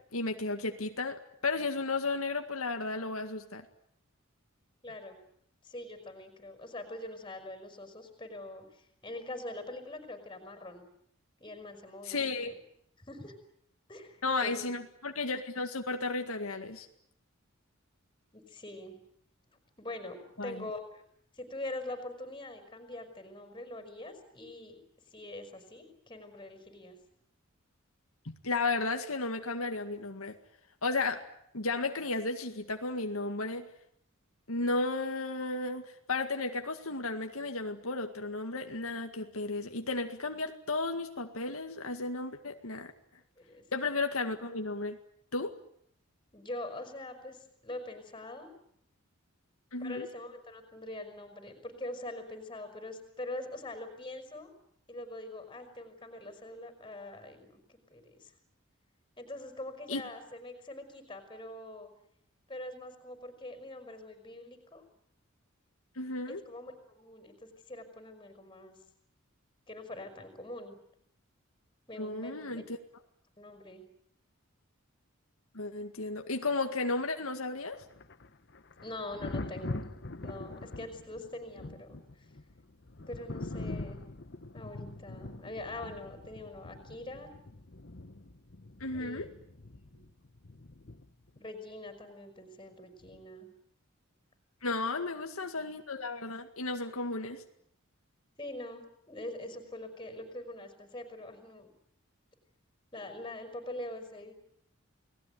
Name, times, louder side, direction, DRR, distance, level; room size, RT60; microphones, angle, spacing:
voice 1, 0.0-3.7 12.0-12.5 14.2-16.9 20.4-20.6 28.3-30.4 30.8-31.3 31.5-33.7 34.5-42.9 43.7-45.0 45.3-45.6 49.7-50.1 59.9-60.0 66.0-66.4 72.0-72.6 75.5-77.8 88.8-89.3 94.6-97.4, left 3 dB, 85° left, 5 dB, 2.0 m, -34 dB
voice 2, 4.8-5.2 5.6-10.8 11.4-12.6 13.0-13.3 13.9-14.7 18.3-19.0 19.8-21.0 21.3-24.8 25.1-27.0 43.4-43.6 46.3-48.5 49.8-54.5 54.9-58.3 59.2-61.9 62.5-64.8 66.3-68.8 69.7-70.8 71.9-72.6 73.4-73.8 78.8-79.8 80.2-82.3 83.1-84.0 84.5-87.3 88.9-89.3 89.8-89.9 91.3-93.5 98.4-101.7 102.9-104.3, left 1 dB, 20° left, 7 dB, 5.7 m, -43 dB
Thunder, 77.7-91.4 93.0-93.2, left 2 dB, 55° left, 1.2 m, -43 dB
30.0 x 20.0 x 9.4 m, 0.71 s
head